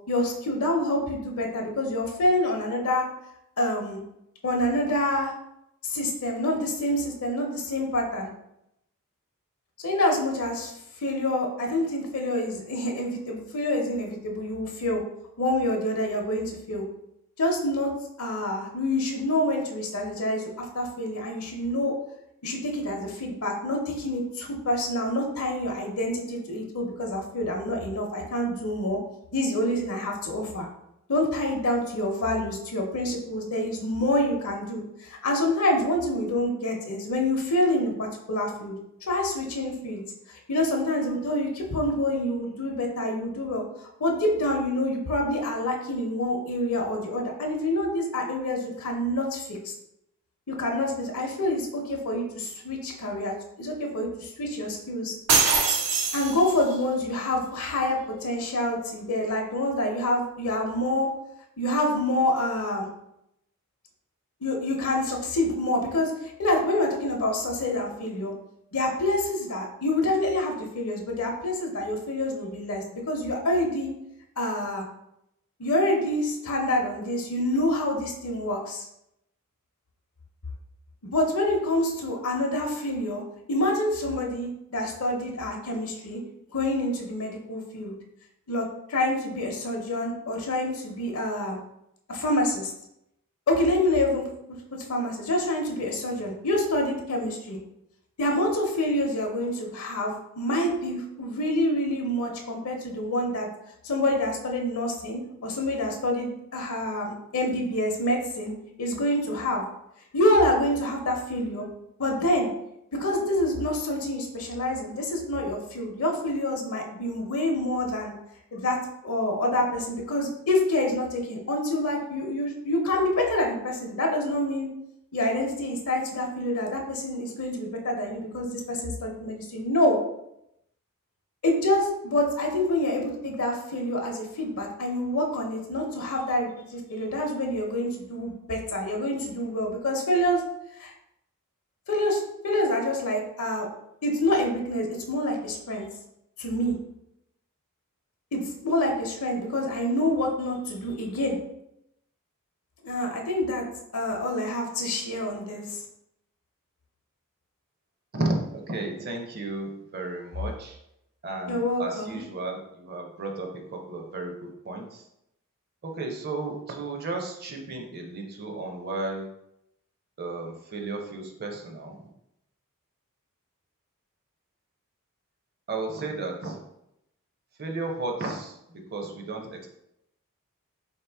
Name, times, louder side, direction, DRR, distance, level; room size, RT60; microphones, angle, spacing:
voice 1, 0.1-3.1 3.6-4.0 4.4-5.3 5.8-8.3 9.8-10.7 11.0-15.0 15.4-16.8 17.4-21.9 22.4-29.0 29.3-30.7 31.1-38.7 39.0-40.0 40.3-43.6 44.0-49.7 50.5-55.2 56.1-61.1 61.6-62.9 64.4-68.3 68.7-73.9 74.4-74.9 75.6-78.9 81.1-83.2 83.5-86.2 86.5-87.9 88.5-91.6 92.1-92.7 93.5-94.3 94.9-97.6 98.2-103.5 103.8-108.5 108.8-109.6 110.1-111.7 112.0-112.5 112.9-118.1 118.5-124.7 125.1-130.0 131.4-140.4 140.8-140.9 141.9-143.7 144.0-145.9 146.4-146.8 148.3-151.4 152.8-153.7 153.9-155.8 161.5-162.2, left 1 dB, 70° left, 1 dB, 0.7 m, -27 dB
sound 1, 55.3-56.8, right 5 dB, 80° right, 0.6 m, -23 dB
voice 2, 158.1-160.8 161.2-165.1 165.8-169.3 170.2-172.1 175.7-176.6 177.6-179.7, right 2 dB, 45° right, 2 dB, 0.6 m, -33 dB
3.9 x 2.8 x 3.4 m, 0.81 s
head